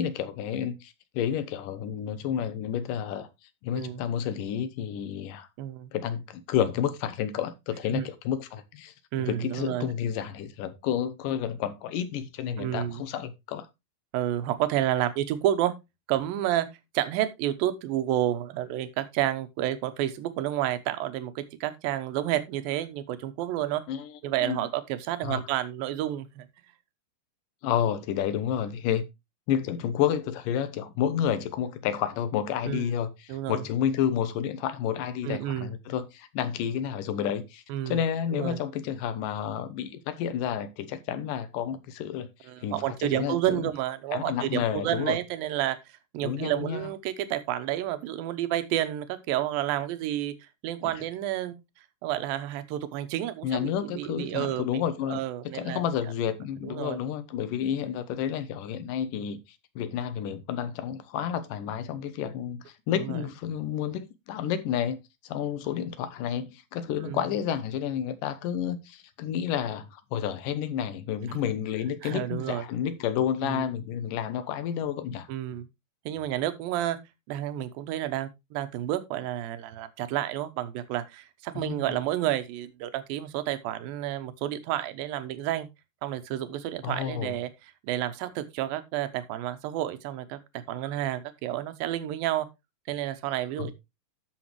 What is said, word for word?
Ý là, kiểu, cái đấy là, kiểu, nói chung là bây giờ nếu mà chúng Ừm. ta muốn xử lý thì, à, Ừm. phải tăng c cường cái mức phạt lên cậu ạ. Tôi thấy là, Ừm. kiểu, cái mức phạt với Ừm, cái đúng sự rồi. tung tin giả này giờ là có có còn còn quá ít đi, cho nên người ta cũng Ừm. không sợ lắm cậu ạ. Ừ, hoặc có thể là làm như Trung Quốc, đúng không? Cấm, a, chặn hết YouTube, Google, ờ, rồi các trang ấy của Facebook của nước ngoài tạo nên một cái ch các trang giống hệt như thế như của Trung Quốc luôn đó. Ừm, Như vậy là họ ừm. có kiểm soát được hoàn Ờ. toàn nội dung. Ờ, thì đấy, đúng rồi. Thì thế như kiểu Trung Quốc ấy, tôi thấy là, kiểu, mỗi người chỉ có một cái tài khoản thôi, một cái Ừm, I D thôi, đúng một rồi. chứng minh thư, một số điện thoại, một I D Ừm, tài khoản ừm. thôi, đăng ký cái nào phải dùng cái đấy. Cho Ừm, nên á, đúng nếu mà rồi. trong cái trường hợp mà bị phát hiện ra thì chắc chắn là có một cái sự Ừm, hình họ còn phạt trừ chắc điểm chắn là công dân cơ cũng mà, đúng khá không? là Họ trừ nặng điểm công nề. Đúng dân rồi. đấy, thế nên là nhiều Đúng khi nha, là đúng muốn nha. cái cái tài khoản đấy mà ví dụ như muốn đi vay tiền các kiểu, hoặc là làm cái gì liên quan đến, ơ, gọi là, h thủ tục hành chính là cũng sẽ Nhà nước bị các bị thứ bị chẳng hạn, ừ, ừ, đúng bị rồi, ờ, chắc nên chắn là không bao giờ hạn duyệt. Ừm, đúng đúng rồi, rồi. đúng rồi. Bởi vì hiện giờ tôi thấy là, kiểu, hiện nay thì Việt Nam thì mình còn đang trong khá là thoải mái trong cái việc nick Đúng rồi. ph mua nick, tạo nick này, xong số điện thoại này, các thứ nó quá Ừm. dễ dàng, cho nên là người ta cứ cứ nghĩ là "Ôi giời, hết nick này, mình mình lấy nick cái nick Ờ, đúng giả, rồi. nick cờ đô la Ừm. mình mình làm đâu có ai biết đâu" cậu nhỉ? Ừm, thế nhưng mà nhà nước cũng, a, đang mình cũng thấy là đang đang từng bước, gọi là là, làm chặt lại, đúng không? Bằng việc là xác minh, gọi là, Ừm. mỗi người chỉ được đăng ký một số tài khoản, ơ, một số điện thoại để làm định danh, xong rồi sử dụng cái số điện thoại đấy Ồ. để để làm xác thực cho các, a, tài khoản mạng xã hội, xong rồi các tài khoản ngân hàng các kiểu ấy nó sẽ link với nhau. Thế nên là sau này ví dụ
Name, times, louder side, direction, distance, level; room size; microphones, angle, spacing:
voice 1, 0.0-3.3 3.6-5.5 5.9-13.7 23.9-24.1 24.4-24.7 25.2-25.4 27.6-29.0 29.5-42.3 42.6-43.7 44.1-45.2 46.2-46.9 51.0-51.1 53.4-59.4 59.8-75.3 81.5-81.9 86.8-87.3 93.6-93.7, left 9 dB, 70° left, 2.5 m, -30 dB
voice 2, 5.6-5.9 7.9-8.1 9.1-9.9 12.6-13.0 14.1-15.7 16.1-16.7 16.9-23.8 24.2-26.5 32.7-32.9 33.3-33.7 35.2-35.7 37.7-38.0 38.3-38.6 42.5-51.6 52.0-54.8 55.1-55.8 56.6-57.0 63.0-63.2 67.0-67.2 72.0-72.7 73.4-73.7 75.3-75.7 76.1-77.0 77.3-85.7 86.0-87.5 87.8-92.5 92.9-93.7, right 12 dB, 80° right, 2.7 m, -30 dB
11.5 x 7.0 x 3.2 m
omnidirectional pair, 4.2 m